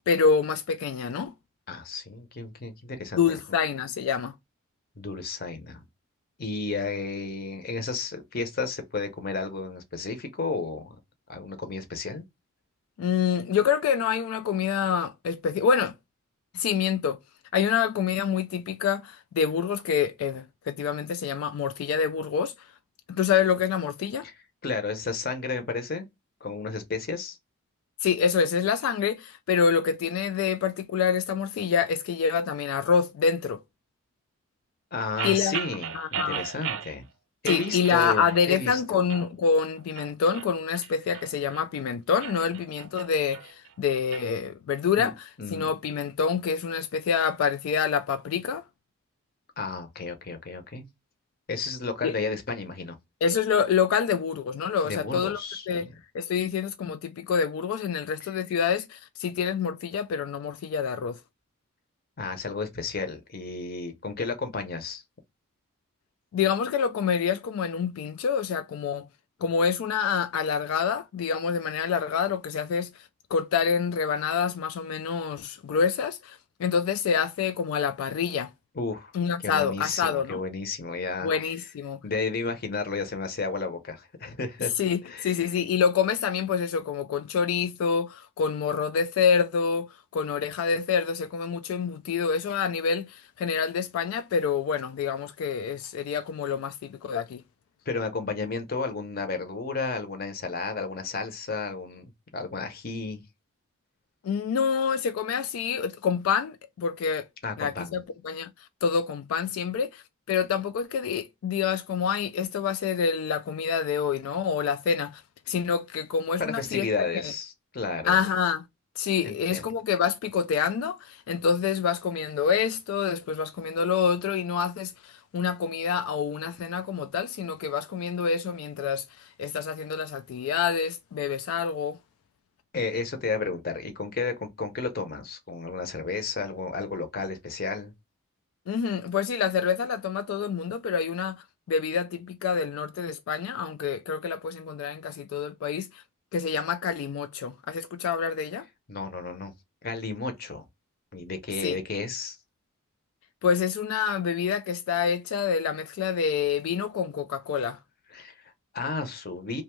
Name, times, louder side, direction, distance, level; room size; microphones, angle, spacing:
voice 1, 0.1-1.3 3.2-4.3 13.0-15.9 16.5-17.2 17.5-22.5 23.1-24.3 28.0-33.6 35.2-35.6 35.9-36.4 37.5-45.1 45.5-48.6 52.0-52.1 53.2-55.4 55.7-55.9 56.1-61.2 66.3-69.1 69.4-72.9 73.3-78.5 79.1-80.4 81.2-82.0 84.8-97.4 104.2-107.3 107.6-108.5 108.8-110.0 110.3-115.2 115.5-116.9 117.1-117.3 118.0-118.6 119.0-132.0 138.7-146.0 146.3-148.7 151.6-151.8 153.4-157.8, left 6 dB, 85° left, 0.3 m, -27 dB
voice 2, 1.7-3.4 5.0-5.8 6.4-11.0 11.3-12.2 24.2-24.3 24.6-26.1 26.4-27.4 34.9-37.1 37.4-39.0 45.0-45.1 45.4-45.7 49.6-50.9 51.5-52.9 54.8-55.9 58.2-58.3 62.2-65.0 78.7-79.1 79.4-81.3 82.0-84.7 85.0-85.4 97.9-103.2 107.4-107.9 116.4-118.2 119.2-119.6 132.7-137.9 148.9-149.5 149.8-150.7 151.1-152.4 158.1-159.6, left 4 dB, 45° left, 0.7 m, -32 dB
sound 1, 35.2-36.9 37.5-38.5 38.7-39.3 39.8-41.6 42.1-44.3, right 9 dB, 65° right, 0.4 m, -36 dB
2.6 x 2.2 x 3.0 m
head